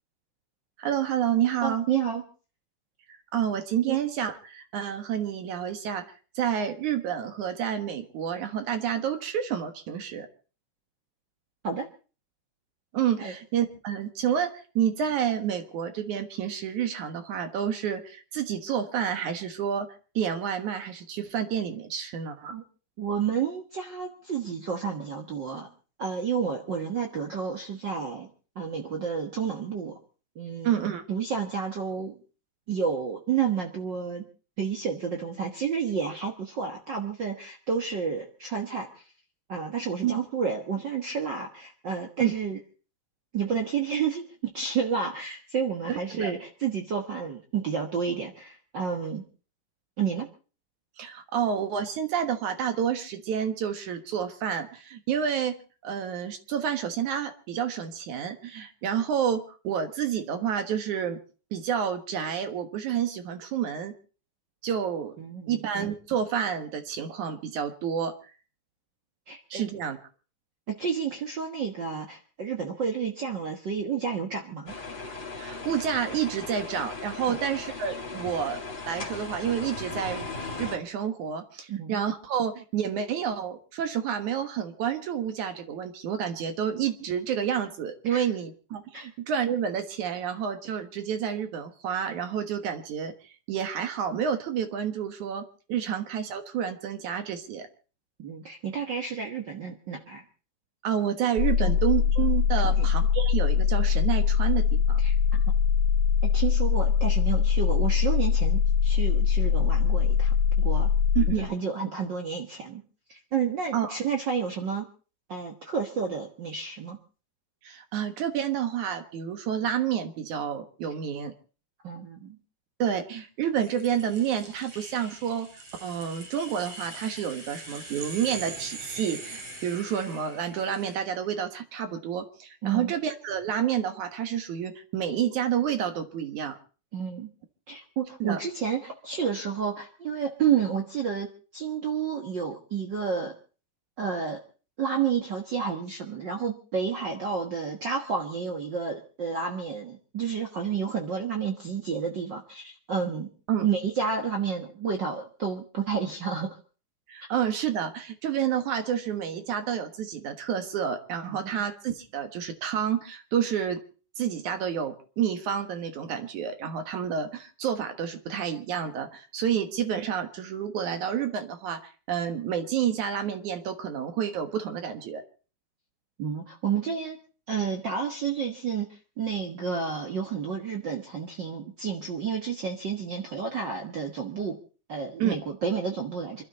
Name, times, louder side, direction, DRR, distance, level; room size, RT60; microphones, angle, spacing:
voice 1, 0.8-1.9 3.3-6.0 6.4-10.3 12.9-14.5 14.8-19.9 20.1-22.6 30.6-31.0 40.0-40.2 42.2-42.3 45.9-46.3 51.0-55.5 55.8-61.2 61.5-63.9 64.6-65.2 65.5-68.1 69.5-70.0 75.4-78.6 78.9-80.3 80.6-97.7 100.8-105.0 111.2-111.5 113.7-114.0 117.6-121.3 122.8-125.5 125.8-136.6 138.2-138.4 153.5-153.7 157.1-163.8 164.2-175.2 185.2-185.4, right 8 dB, 60° right, 7 dB, 2.5 m, -29 dB
voice 2, 1.6-2.2 3.9-4.0 11.6-11.9 13.2-13.3 22.5-22.6 23.0-25.7 26.0-28.3 28.5-30.0 30.3-32.2 32.7-34.3 34.6-39.0 39.5-42.6 43.3-44.3 44.5-49.2 50.0-50.3 65.2-65.7 69.3-69.7 70.7-74.7 77.3-77.4 81.7-82.0 88.0-88.2 88.9-89.1 95.9-96.0 98.2-100.2 101.6-101.7 102.6-102.9 105.0-105.4 106.3-110.9 111.3-112.8 113.1-114.9 115.3-117.0 120.8-120.9 121.8-122.4 132.6-132.9 136.9-137.3 137.7-143.3 144.0-144.4 144.8-153.3 153.6-156.6 161.2-161.6 176.2-177.2 177.5-184.6 184.9-186.4, right 6 dB, 85° right, 3 dB, 0.9 m, -30 dB
sound 1, 74.7-80.8, left 3 dB, 20° left, 1.5 m, -37 dB
sound 2, 101.4-111.4, left 7 dB, 15° right, 1.2 m, -22 dB
sound 3, 123.6-131.0, right 3 dB, 40° right, 6.6 m, -42 dB
27.0 x 12.5 x 4.1 m, 0.39 s
omnidirectional pair, 4.4 m